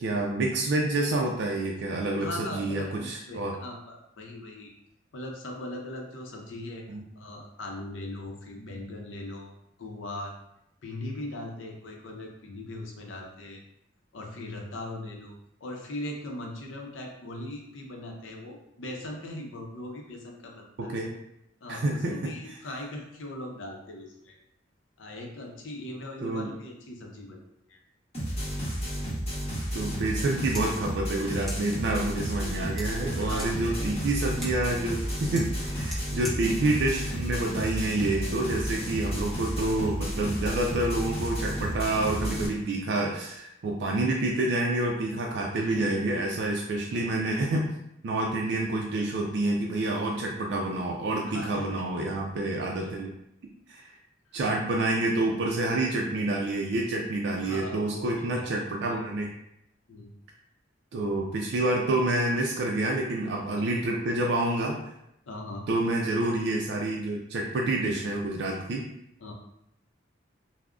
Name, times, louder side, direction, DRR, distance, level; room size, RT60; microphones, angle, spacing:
voice 1, 0.0-3.5 6.9-7.0 20.8-21.1 21.7-22.3 26.2-26.5 29.7-47.7 48.0-53.1 53.7-53.8 54.3-59.3 60.9-64.8 65.7-68.9, right 2 dB, 60° right, -1 dB, 0.3 m, -28 dB
voice 2, 2.2-4.7 5.1-6.8 7.2-9.5 9.8-10.4 10.8-13.6 14.1-15.4 15.6-21.0 21.6-24.4 25.0-27.4 27.7-27.8 33.2-33.9 40.4-40.5 45.5-46.1 46.9-47.2 51.3-51.8 52.8-53.0 57.4-59.0 59.9-60.1 63.6-63.8 65.3-65.7 69.2-69.3, left 1 dB, 85° left, 1 dB, 0.6 m, -39 dB
sound 1, 28.1-42.5, equal, 35° left, 0.9 m, -32 dB
sound 2, 30.5-38.1, equal, ahead, 0.8 m, -46 dB
sound 3, 31.7-42.7, equal, 30° right, 1.1 m, -46 dB
3.5 x 2.0 x 2.3 m, 0.80 s
head